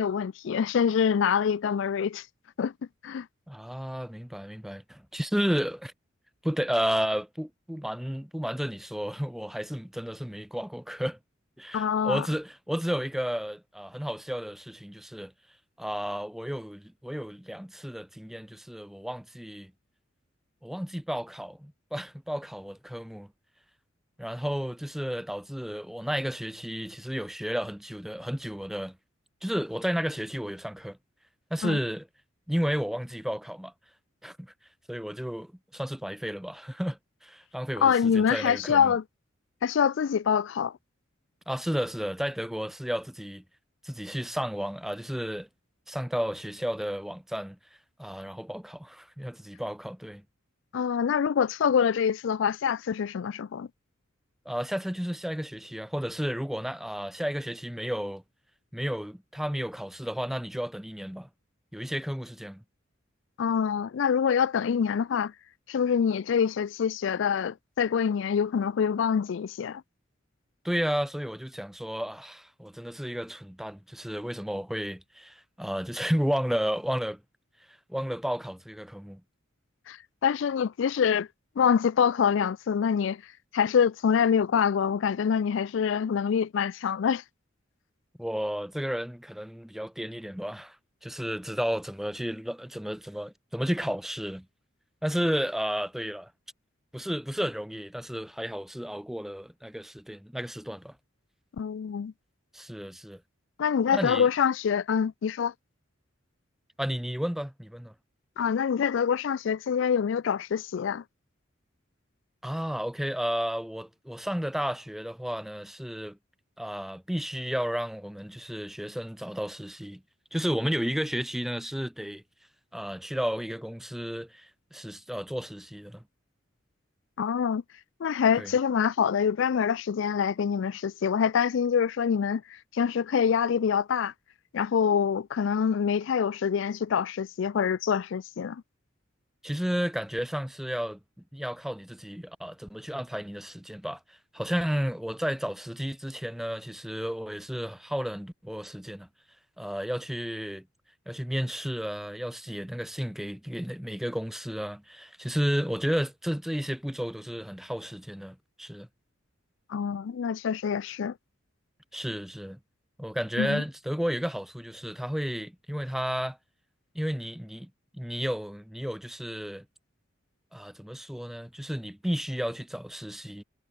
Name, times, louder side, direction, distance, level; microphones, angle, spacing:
voice 1, 0.0-2.2 2.6-2.7 3.0-3.3 11.7-12.3 31.6-31.8 37.8-39.0 39.6-40.7 50.7-53.7 63.4-65.3 65.7-69.8 79.9-80.0 80.2-81.3 81.6-83.2 83.5-87.2 101.6-102.1 103.6-105.5 108.4-111.0 127.2-127.6 128.0-134.1 134.5-138.6 159.7-161.1 163.4-163.6, left 7 dB, 65° left, 0.3 m, -25 dB
voice 2, 3.5-5.9 6.4-11.2 11.6-15.3 15.8-19.7 20.6-23.3 24.2-29.0 29.4-31.0 31.5-32.1 32.5-33.7 34.2-34.5 34.9-38.9 41.5-43.4 43.8-45.5 45.9-47.6 48.0-50.2 54.5-58.2 58.7-61.3 61.7-62.6 70.6-77.2 77.9-79.2 88.2-90.8 91.0-94.5 95.0-96.3 96.9-101.0 102.5-103.2 103.9-104.3 106.8-107.9 112.4-116.2 116.6-120.0 120.3-122.2 122.7-126.0 128.4-128.5 139.4-141.0 141.3-149.1 149.6-150.7 151.1-158.9 161.9-162.6 163.0-166.4 166.9-169.6 170.5-173.4, equal, ahead, 0.4 m, -32 dB
head